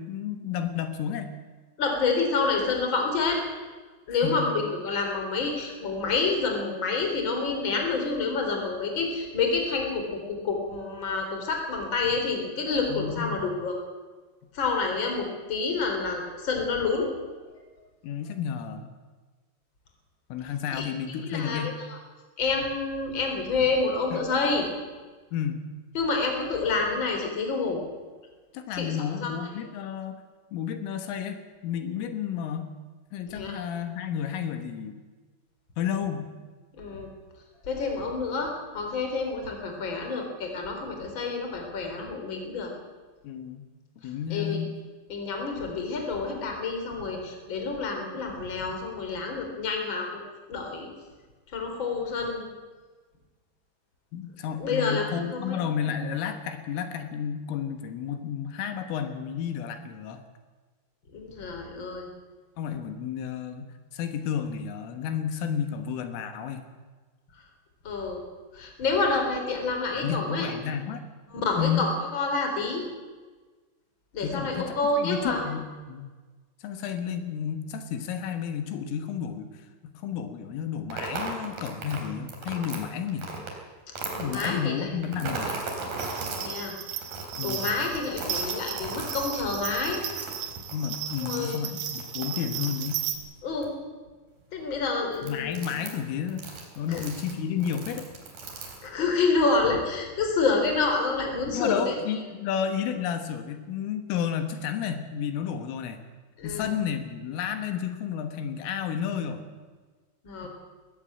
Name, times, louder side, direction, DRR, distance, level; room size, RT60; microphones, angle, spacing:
voice 1, 0.0-1.4 4.1-4.5 12.9-13.4 18.0-18.9 20.3-21.8 24.1-24.2 25.3-25.6 28.5-30.2 30.5-32.7 33.1-35.0 35.8-36.3 43.2-43.7 44.0-44.8 54.1-60.2 62.6-66.6 70.0-71.0 71.6-71.9 74.2-76.1 76.6-79.7 80.0-83.3 84.2-85.5 87.4-87.7 90.7-93.0 95.2-98.1 101.5-106.0 106.4-109.4, left 8 dB, 80° left, 7 dB, 3.9 m, -31 dB
voice 2, 1.8-3.4 4.1-13.7 14.5-17.1 20.7-20.9 21.2-21.6 22.4-24.7 25.9-27.8 28.7-29.4 33.3-33.6 36.8-37.1 37.7-42.7 44.3-44.6 45.1-50.2 50.5-50.9 51.5-52.4 54.6-55.6 61.1-62.1 67.8-68.2 68.5-70.5 71.3-72.8 74.1-75.5 84.1-84.9 86.4-86.7 87.4-90.0 91.2-91.6 93.4-93.7 94.5-95.5 98.8-101.9 106.4-106.7 110.2-110.5, left 4 dB, 25° left, 3 dB, 3.7 m, -28 dB
sound 1, 80.9-83.5 84.0-84.5 85.0-86.5 86.9-93.3 93.6-93.7 94.8-94.9 95.1-96.0 96.3-97.3 97.6-98.9, right 3 dB, 45° right, 4.5 m, -36 dB
sound 2, 86.0-93.2, right 9 dB, 80° right, 4.4 m, -35 dB
21.0 x 14.5 x 8.9 m, 1.4 s
omnidirectional pair, 5.7 m